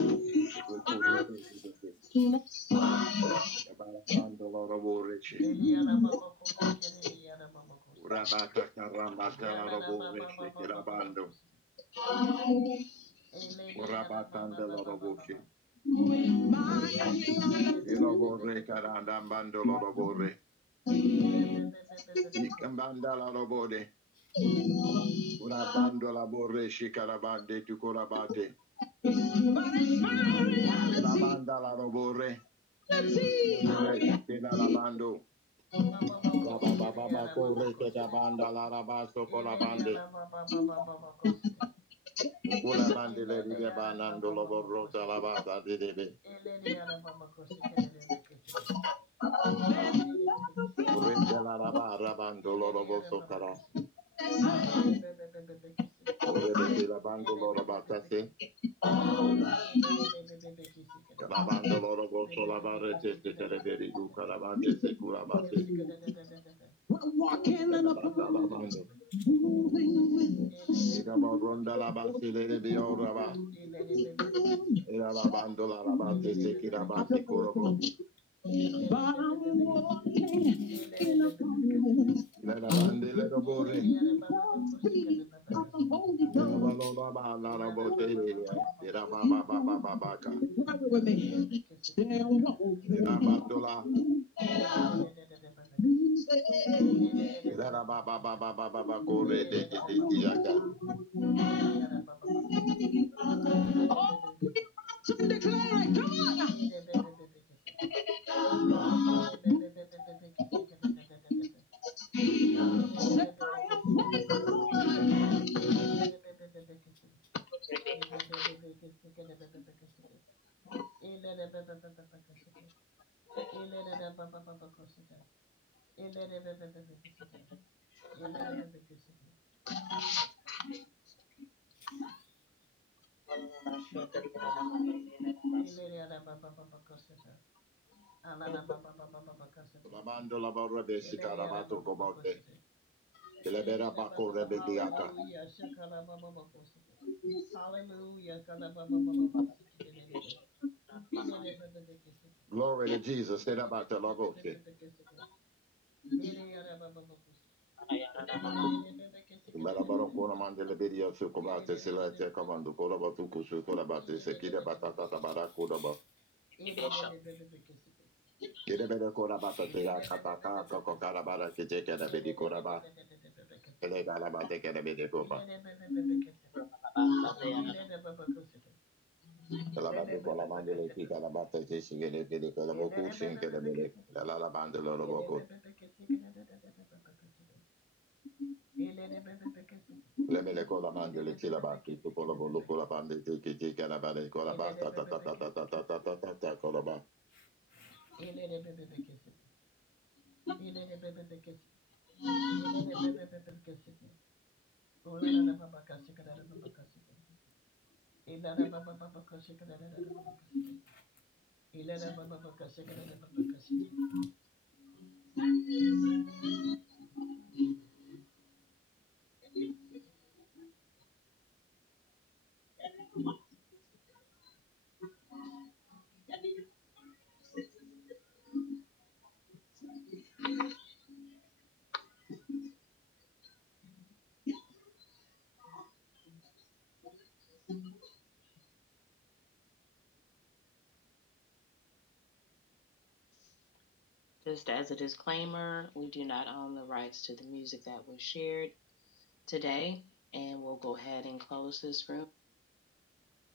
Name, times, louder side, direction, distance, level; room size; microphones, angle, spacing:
voice 1, 0.0-1.3 2.1-3.6 4.1-4.2 5.4-6.2 6.6-7.1 8.1-8.3 11.9-13.1 15.8-18.3 19.6-20.3 20.9-21.7 22.1-22.4 24.3-25.9 29.0-31.4 32.9-34.2 34.5-34.8 35.7-36.9 38.1-38.5 39.7-39.8 40.5-40.8 41.2-41.3 42.2-43.0 45.3-45.4 46.7-46.8 47.6-48.2 48.7-51.8 53.7-53.8 54.2-55.0 56.2-56.8 58.8-60.1 61.3-61.8 62.9-63.0 64.6-65.0 65.3-65.9 66.9-68.8 69.1-71.5 71.8-72.2 72.7-73.6 73.9-74.8 75.2-75.4 75.8-77.9 78.4-83.3 83.6-86.8 87.8-88.2 88.5-88.7 89.0-91.6 92.0-93.5 93.8-95.1 95.8-97.4 98.8-104.5 104.8-107.0 107.7-109.7 110.5-111.0 111.3-111.5 111.8-116.1 117.5-118.5 120.7-120.9 123.3-123.6 128.0-128.6 129.7-130.8 131.9-132.2 133.3-135.7 138.5-138.6 143.2-143.5 144.9-145.0 147.0-147.5 148.9-149.5 150.1-150.3 150.9-151.4 152.9-153.0 156.1-156.4 157.8-159.0 159.9-160.2 166.8-167.1 168.4-168.7 175.9-176.2 176.6-177.7 179.5-179.8 186.1-186.2 188.4-188.9 190.2-190.4 200.5-200.6 202.2-203.1 205.2-205.5 208.6-208.7 210.1-210.8 213.4-214.3 215.0-215.1 215.4-216.8 217.2-217.8 218.1-218.2 219.5-220.0 220.6-220.7 222.8-223.4 225.0-225.7 226.3-226.6 227.5-227.7 228.5-228.8 229.8-230.8 231.2-231.3 232.3-232.7 234.5-234.6 235.7-235.8 237.7-237.9 244.5-248.7 249.5-250.0 250.3-252.3, left 4 dB, 80° left, 0.4 m, -31 dB
voice 2, 0.7-1.9 3.8-5.4 8.0-11.3 13.8-15.4 17.8-20.3 22.3-23.9 25.4-28.5 30.9-32.4 33.7-34.0 34.3-35.2 36.4-40.0 42.5-46.1 50.9-53.6 56.3-58.3 61.2-65.6 67.8-68.8 70.9-73.4 74.9-77.0 77.3-77.8 82.4-83.9 86.2-90.4 92.9-93.8 97.5-100.6 139.8-142.4 143.4-145.1 152.5-154.5 159.5-165.9 168.7-172.8 173.8-175.4 179.8-183.9 184.1-185.4 190.3-197.0, right 3 dB, 40° right, 0.4 m, -36 dB
voice 3, 1.4-1.7 2.2-2.3 5.3-8.3 9.3-11.4 13.3-15.5 17.2-18.9 19.2-19.4 21.1-22.7 35.9-38.2 39.3-41.7 43.0-45.4 46.2-48.8 49.6-50.5 52.4-53.6 54.5-55.7 56.0-56.1 57.2-58.3 59.6-61.3 62.2-64.4 65.2-66.7 67.4-69.0 70.5-71.5 73.5-74.6 74.9-75.1 76.1-77.1 78.6-79.8 80.7-81.8 82.7-82.9 83.4-85.7 86.8-86.9 87.4-89.2 90.9-92.3 94.4-95.8 96.9-98.6 99.1-100.4 101.4-102.6 103.6-104.5 106.5-107.8 109.1-111.6 112.7-114.2 115.5-117.2 117.9-120.2 121.0-122.7 123.5-125.3 125.9-127.5 128.1-129.4 131.7-132.0 135.6-137.4 138.2-140.0 141.0-142.6 143.4-146.7 147.5-149.5 149.7-150.4 151.1-152.3 153.3-155.2 156.1-157.4 158.4-160.2 161.3-162.3 164.0-166.0 166.6-168.1 169.4-171.0 171.9-174.1 175.1-176.7 177.4-178.8 179.8-181.1 182.7-184.0 185.0-187.6 188.8-190.0 191.0-192.9 194.4-195.6 197.3-199.5 200.6-201.6 202.5-204.1 205.0-207.2 208.3-211.0 211.7-214.2, left 1 dB, 50° left, 0.9 m, -48 dB
5.8 x 2.4 x 3.1 m
head